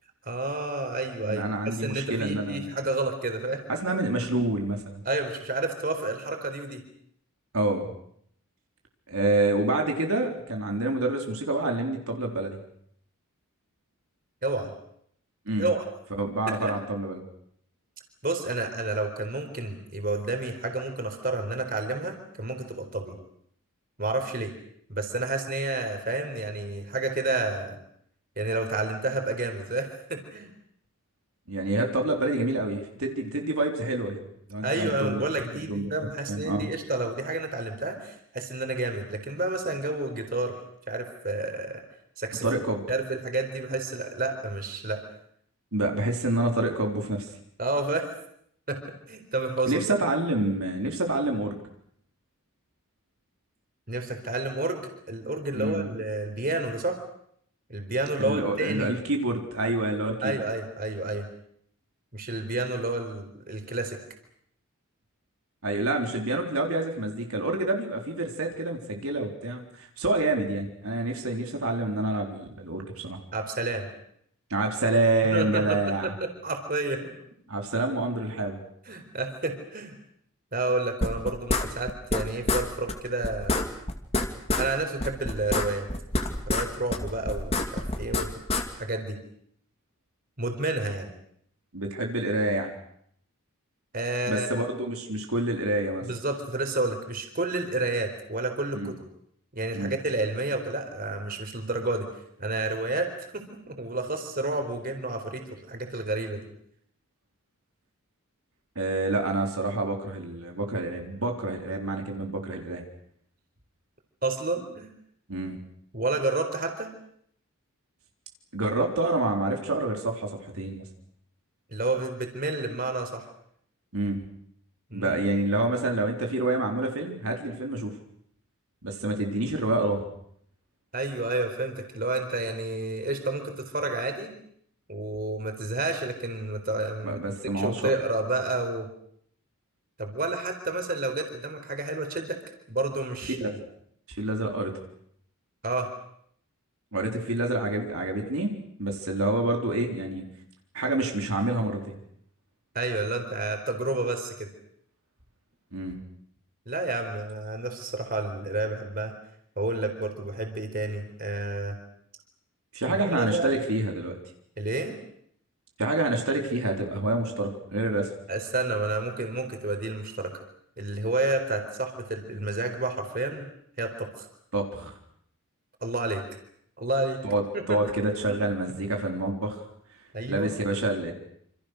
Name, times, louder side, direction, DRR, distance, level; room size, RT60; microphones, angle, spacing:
voice 1, 0.3-3.6 5.0-6.8 14.4-14.7 15.6-15.8 16.5-16.7 18.2-23.2 24.0-24.5 24.9-27.8 28.4-30.5 34.6-40.6 40.9-41.8 42.2-42.5 42.9-45.0 47.6-48.1 48.7-48.8 49.1-49.7 53.9-57.0 57.7-58.9 60.2-61.3 62.1-64.0 73.3-73.9 75.3-75.8 76.0-77.2 78.9-79.9 80.5-83.5 84.6-85.9 86.5-88.4 88.7-89.2 90.4-91.1 93.9-94.6 96.0-99.0 99.5-102.1 102.4-106.5 114.2-114.9 115.9-116.9 121.7-123.3 124.9-125.2 130.9-134.3 134.9-138.9 140.0-142.4 142.7-143.6 145.6-145.9 152.7-154.5 156.7-159.1 159.6-161.8 162.9-163.5 164.6-165.0 168.3-170.4 170.8-173.5 173.8-174.3 175.8-176.3 176.8-177.2 177.7-178.0 178.3-178.4 180.1-180.6, right 2 dB, 40° right, 5 dB, 4.2 m, -30 dB
voice 2, 1.2-2.7 3.7-5.0 7.5-7.9 9.1-12.6 15.5-15.7 16.2-17.2 31.5-35.2 35.5-35.9 36.3-36.7 42.4-42.8 45.7-47.3 49.7-51.6 55.5-55.9 58.2-60.4 65.6-73.2 74.5-76.1 77.5-78.6 91.7-92.7 94.3-96.1 98.7-98.9 99.7-99.9 108.8-112.8 115.3-115.6 118.5-120.9 123.9-124.2 124.9-127.9 128.8-130.1 137.0-137.9 143.4-143.7 144.1-144.8 146.9-150.2 150.7-151.9 155.7-156.0 162.7-164.1 165.8-168.1 174.5-174.9 177.2-179.6 180.3-181.1, right 2 dB, 85° right, 2 dB, 3.9 m, -27 dB
sound 1, 81.0-82.2 82.5-82.6 82.9-83.0 83.2-84.7 85.0-86.7 86.9-88.6, left 2 dB, 30° left, 2.6 m, -27 dB
27.5 x 27.0 x 6.5 m, 0.68 s
head